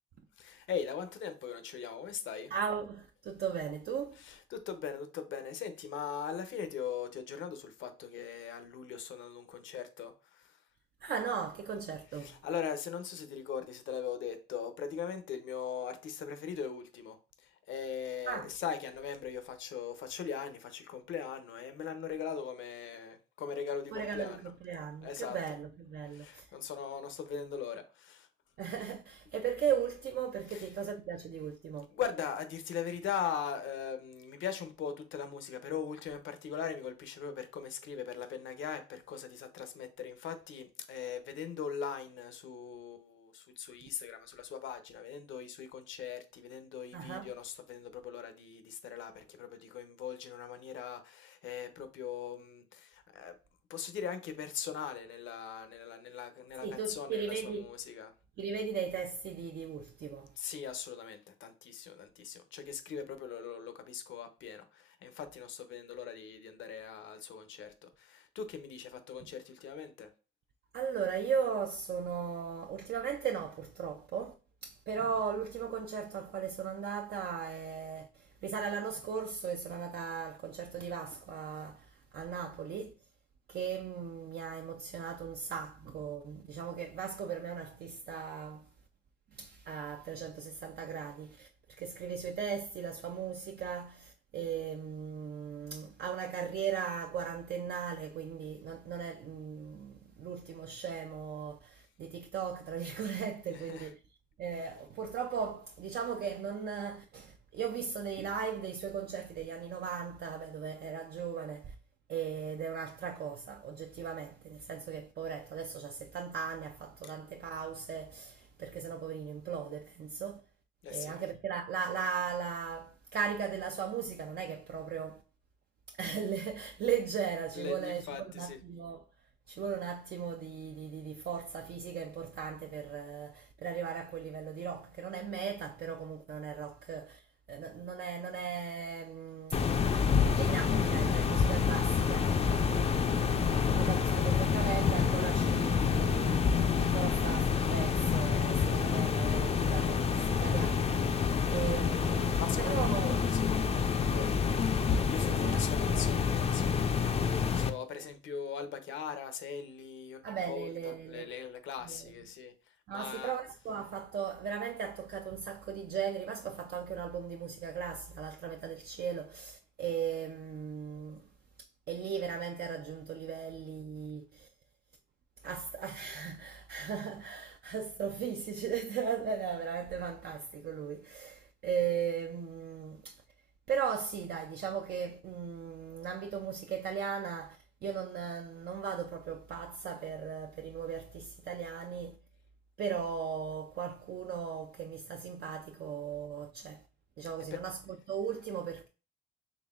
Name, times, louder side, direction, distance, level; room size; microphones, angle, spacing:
voice 1, 0.4-2.5 4.2-10.6 12.1-24.5 25.0-25.4 26.0-28.3 30.5-30.7 31.9-53.4 53.7-58.1 60.4-70.1 103.5-103.9 117.0-117.1 120.8-121.3 127.5-128.6 151.8-151.9 152.4-153.5 153.9-154.7 155.1-156.6 157.0-163.4 197.5-197.6, left 7 dB, 75° left, 0.7 m, -40 dB
voice 2, 2.5-4.2 11.0-12.4 18.3-18.5 23.9-26.5 28.6-31.9 46.9-47.3 56.6-57.7 58.4-60.3 70.7-74.3 74.6-82.9 83.5-88.7 89.3-104.0 104.4-111.8 112.1-120.4 120.9-125.2 125.9-129.0 129.5-146.4 146.8-151.2 151.5-153.2 155.3-156.1 157.4-157.6 160.2-161.3 161.9-162.0 162.9-171.3 171.6-174.5 175.4-183.2 183.7-192.2 192.8-196.8 197.2-198.9, right 7 dB, 55° right, 0.4 m, -37 dB
sound 1, 139.5-157.7, left 6 dB, 30° left, 0.4 m, -28 dB
3.9 x 3.3 x 2.3 m
cardioid pair, 90°, 20 cm